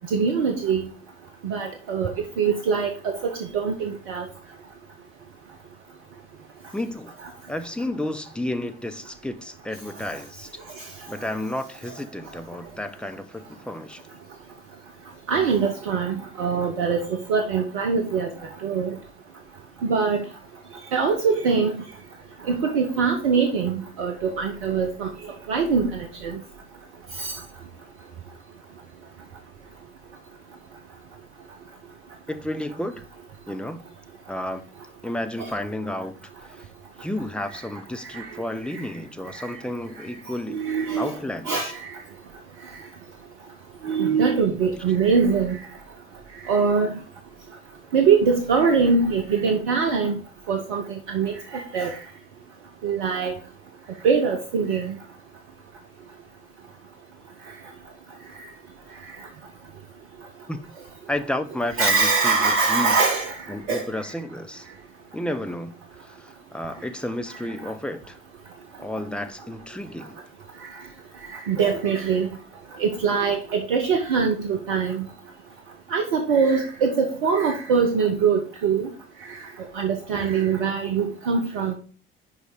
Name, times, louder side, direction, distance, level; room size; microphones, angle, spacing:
voice 1, 0.1-0.9 1.4-2.1 2.4-4.3 10.8-10.9 15.3-18.3 18.6-19.0 19.8-20.2 20.9-21.8 22.4-26.4 27.1-27.3 35.4-35.5 38.1-38.4 38.7-38.9 39.3-39.6 40.5-41.2 41.4-42.0 43.8-45.6 46.4-46.9 47.9-50.2 50.5-52.0 52.8-53.3 54.0-55.0 61.8-63.8 70.7-70.8 71.3-72.3 72.8-75.1 75.9-78.9 79.2-79.5 79.7-81.7, right 5 dB, 60° right, 0.9 m, -23 dB
voice 2, 6.7-7.2 7.5-10.5 11.1-14.0 32.3-33.0 33.5-33.8 34.3-34.6 35.0-36.1 36.4-36.7 37.0-40.6 40.9-41.7 44.7-44.8 60.5-60.6 61.1-62.9 63.5-64.7 65.1-65.7 66.0-68.2 68.8-70.2, left 1 dB, 5° left, 0.7 m, -31 dB
6.7 x 4.8 x 4.8 m
figure-of-eight pair, 55°, 30 cm